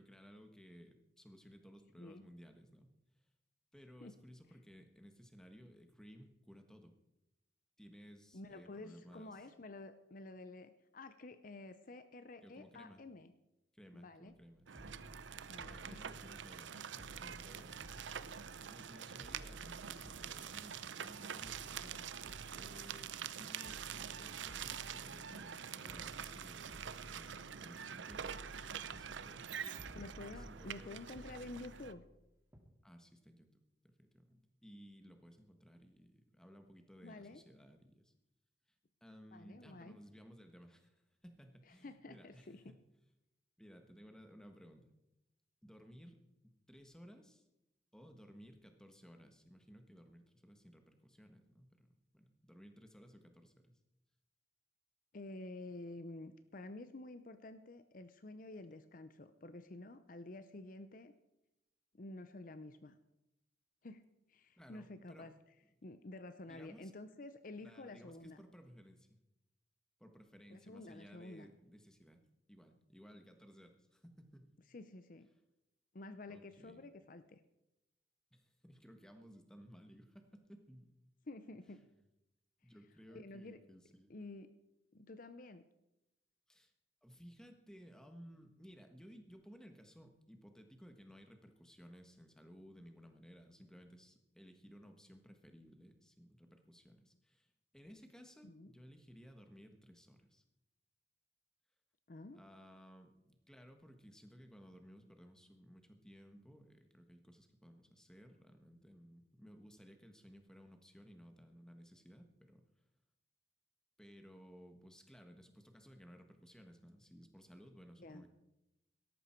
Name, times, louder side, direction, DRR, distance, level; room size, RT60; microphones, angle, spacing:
voice 1, 0.0-2.9 3.7-7.0 7.8-9.5 12.4-13.0 13.7-15.0 15.6-17.8 18.6-22.1 22.5-29.9 30.3-31.0 32.8-38.1 39.0-42.8 43.6-44.9 45.6-47.5 47.9-53.8 64.6-65.3 66.5-66.9 67.6-69.2 70.0-72.2 72.5-74.5 76.3-76.9 78.3-80.9 82.6-84.1 86.5-86.7 87.0-100.4 102.3-112.6 114.0-118.3, equal, 5° left, 5 dB, 1.4 m, -58 dB
voice 2, 8.3-13.3 13.9-14.3 15.5-16.0 29.9-32.0 37.0-37.4 39.3-40.0 41.8-42.8 55.1-61.1 61.9-63.0 63.8-64.0 64.3-65.3 65.8-68.4 70.5-71.5 74.7-75.3 75.9-77.4 81.3-81.8 83.1-83.6 84.1-84.5 84.9-85.6 98.4-98.7 102.1-102.4 118.0-118.3, left 2 dB, 45° left, 11 dB, 0.7 m, -50 dB
sound 1, 14.3-14.4 14.7-16.7 17.0-18.9 19.2-21.1 21.4-23.3 23.6-25.5 25.9-27.8 28.1-32.2 32.5-32.6, equal, 15° right, 2.1 m, -56 dB
Auto Rickshaw - Wheels on Gravel, 14.7-31.9, right 8 dB, 80° right, 0.6 m, -46 dB
17.5 x 13.5 x 4.5 m, 0.88 s
head